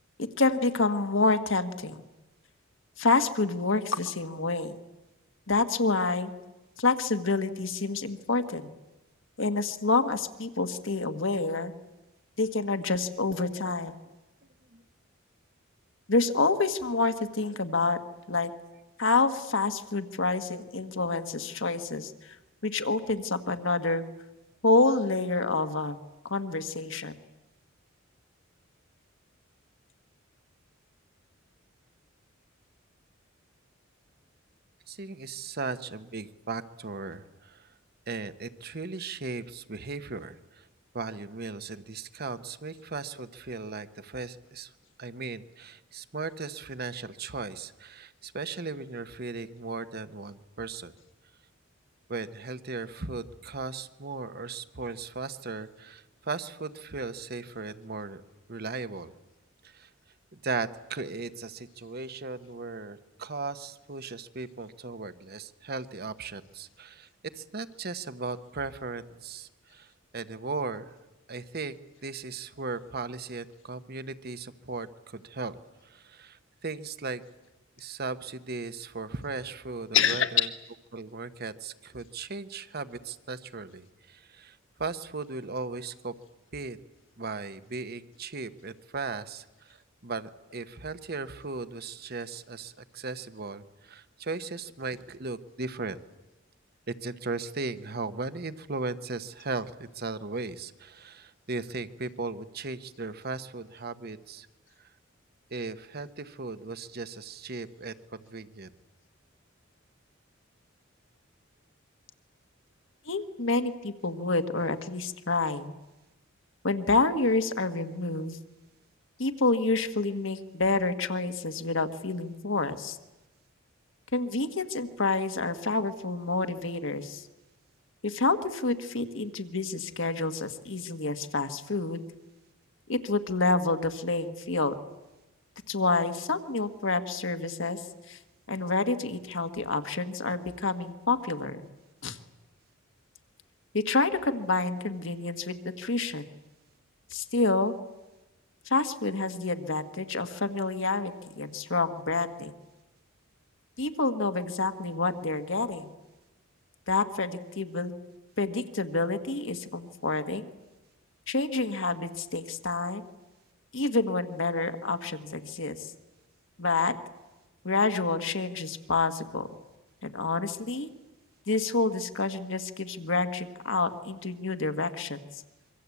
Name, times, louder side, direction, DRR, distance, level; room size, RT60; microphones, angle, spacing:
voice 1, 0.2-2.0 3.0-4.8 5.5-6.3 6.8-8.7 9.4-11.7 12.4-13.9 16.1-18.0 18.3-18.5 19.0-22.3 22.6-24.0 24.6-26.0 26.2-27.1 79.9-80.5 113.1-115.7 116.6-118.4 119.2-123.0 124.1-127.2 128.0-132.0 132.9-134.8 135.7-137.8 138.1-138.2 138.5-141.6 142.0-142.2 143.7-146.2 147.1-147.7 148.7-152.5 153.8-155.9 156.9-157.9 158.4-160.5 161.3-163.0 163.7-165.9 166.6-166.9 167.6-169.5 170.0-170.9 171.5-175.2, left 3 dB, 65° left, 9 dB, 1.6 m, -28 dB
voice 2, 34.9-37.7 38.1-40.7 40.9-44.7 45.0-50.9 52.1-58.2 58.5-59.1 59.6-59.9 60.3-71.0 71.3-77.2 77.8-80.5 80.9-86.2 86.5-86.8 87.2-96.0 96.9-104.5 104.8-104.9 105.5-108.7, right 3 dB, 50° right, 12 dB, 1.2 m, -37 dB
26.0 x 24.0 x 8.5 m, 1.0 s
head